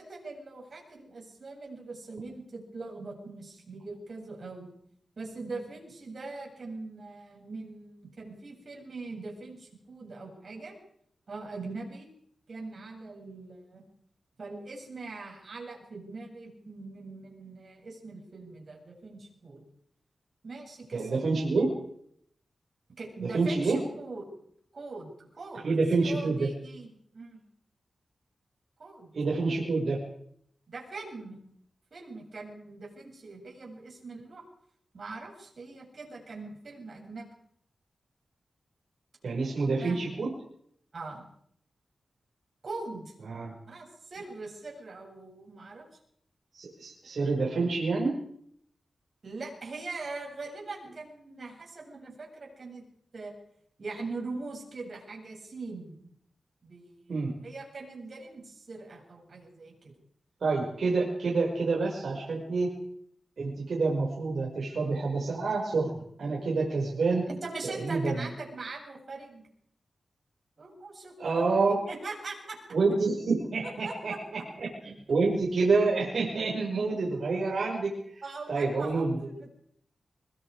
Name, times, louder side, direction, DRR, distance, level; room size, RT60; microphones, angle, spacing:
voice 1, 0.0-4.7 5.2-10.7 11.3-12.1 12.5-13.8 14.4-19.6 20.4-21.1 23.0-24.2 24.7-25.7 26.0-27.4 28.8-29.1 30.7-31.4 31.9-34.4 34.9-37.3 39.8-40.0 40.9-41.3 42.6-43.1 43.7-45.8 46.8-47.0 49.2-52.9 53.1-53.3 53.8-56.1 56.6-57.2 57.4-59.9 67.3-69.5 70.6-71.4 71.9-72.6 73.6-74.2 78.2-79.5, right 3 dB, 50° right, 0 dB, 7.8 m, -42 dB
voice 2, 20.9-21.7 23.3-23.8 25.6-26.5 29.1-30.0 39.2-40.3 43.2-43.5 46.5-48.1 57.1-57.3 60.4-62.7 63.4-67.3 67.6-68.3 71.2-71.8 72.7-78.2 78.5-79.2, right 3 dB, 65° right, -3 dB, 5.9 m, -28 dB
23.5 x 23.0 x 5.0 m, 0.69 s
wide cardioid pair, 105°, 0 cm